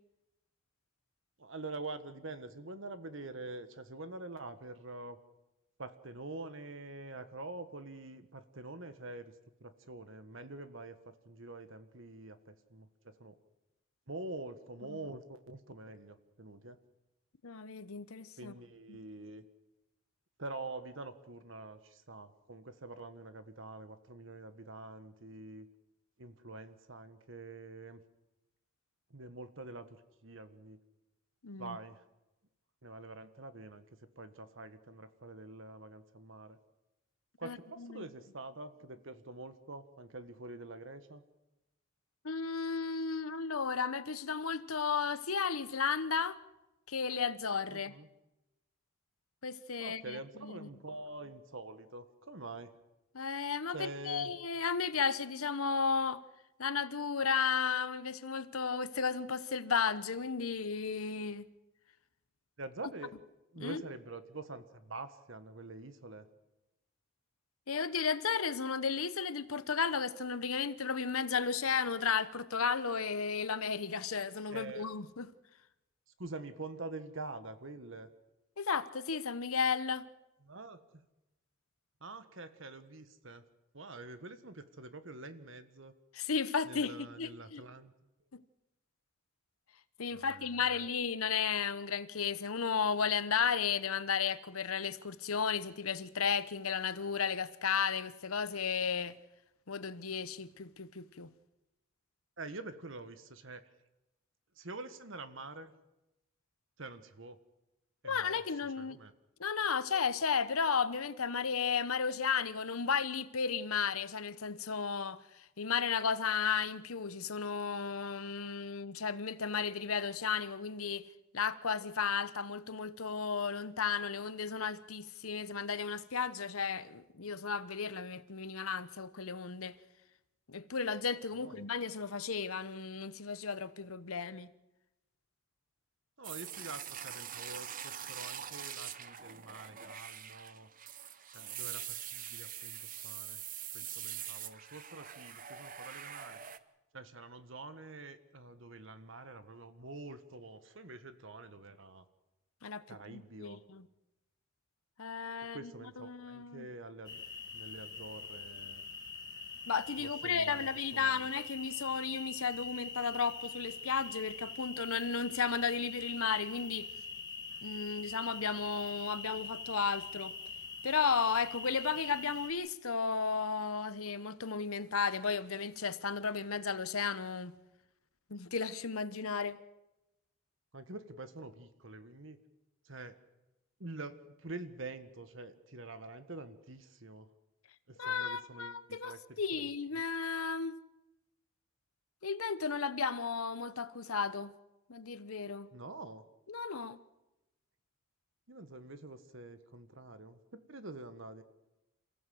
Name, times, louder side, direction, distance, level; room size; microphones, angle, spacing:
voice 1, 1.4-5.2 5.8-9.3 9.6-13.3 14.1-16.8 18.4-19.5 20.4-25.7 26.2-28.0 29.1-30.8 31.6-32.0 32.8-33.8 34.2-36.6 37.4-41.2 47.7-48.1 49.8-52.7 53.7-54.3 62.6-63.1 63.5-66.3 74.5-74.9 76.2-78.1 80.4-81.0 82.0-83.4 83.7-85.9 86.6-87.9 90.1-90.8 102.4-103.6 104.6-105.7 106.8-107.4 108.0-109.1 131.3-131.6 136.2-140.7 141.3-143.4 143.7-146.4 146.9-152.0 152.9-153.6 155.4-157.2 157.5-158.8 160.0-161.3 180.7-182.4 182.8-183.2 183.8-187.3 187.9-189.6 189.9-190.0 195.7-196.2 198.5-201.4, right 2 dB, 65° right, 1.5 m, -46 dB
voice 2, 17.4-18.5 18.9-19.0 31.4-31.8 37.4-38.1 42.2-46.4 46.9-47.9 49.4-50.7 53.1-56.2 56.6-61.5 63.6-63.8 67.7-75.3 78.6-80.1 86.1-87.6 90.0-99.1 99.7-101.3 108.0-109.0 109.4-115.2 115.6-121.1 121.3-129.8 130.5-134.5 152.6-153.9 155.0-155.7 156.0-156.7 159.7-166.9 167.6-170.3 170.8-177.5 178.3-179.6 188.0-190.8 192.2-194.5 194.9-195.7 196.5-197.0, left 6 dB, 85° left, 1.0 m, -34 dB
sound 1, 136.2-146.6, right 10 dB, 40° right, 0.8 m, -44 dB
sound 2, 157.1-172.5, left 4 dB, 20° left, 2.2 m, -44 dB
28.0 x 15.5 x 7.8 m
head